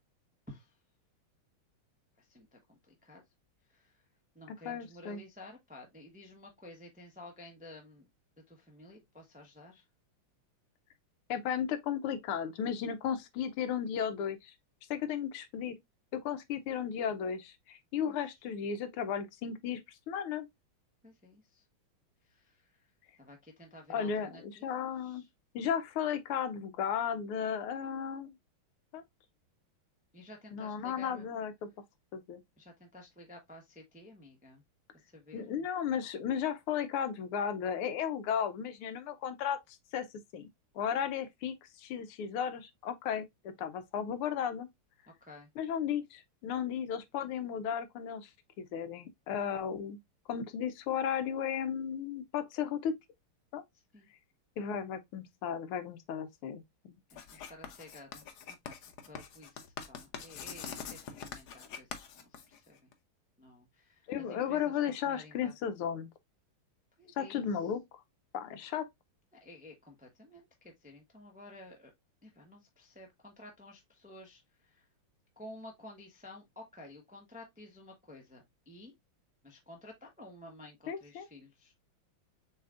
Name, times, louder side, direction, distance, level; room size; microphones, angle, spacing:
voice 1, 2.2-3.2 3.7-4.0 4.3-8.1 8.5-9.9 18.1-18.3 21.0-21.6 22.2-22.9 23.2-25.3 30.1-31.3 32.6-34.6 35.0-35.7 45.2-45.5 53.9-54.1 57.1-62.9 63.4-64.8 65.0-65.5 67.0-67.5 69.3-71.9 72.2-74.8 75.4-78.9 79.4-81.7, left 1 dB, 10° right, 0.4 m, -53 dB
voice 2, 4.5-5.2 11.3-14.5 14.9-15.8 16.1-20.5 23.9-25.2 25.5-28.3 28.9-29.0 30.5-31.5 32.1-32.4 35.3-39.6 39.9-40.1 40.3-40.5 40.7-44.7 45.6-48.3 48.6-50.0 50.3-52.9 53.5-53.6 54.6-57.0 57.4-57.5 64.1-66.1 67.2-67.8 68.3-68.9 80.9-81.3, left 8 dB, 85° left, 1.6 m, -35 dB
Writing, 57.1-62.9, left 7 dB, 60° left, 1.1 m, -44 dB
6.7 x 3.3 x 2.4 m
omnidirectional pair, 2.4 m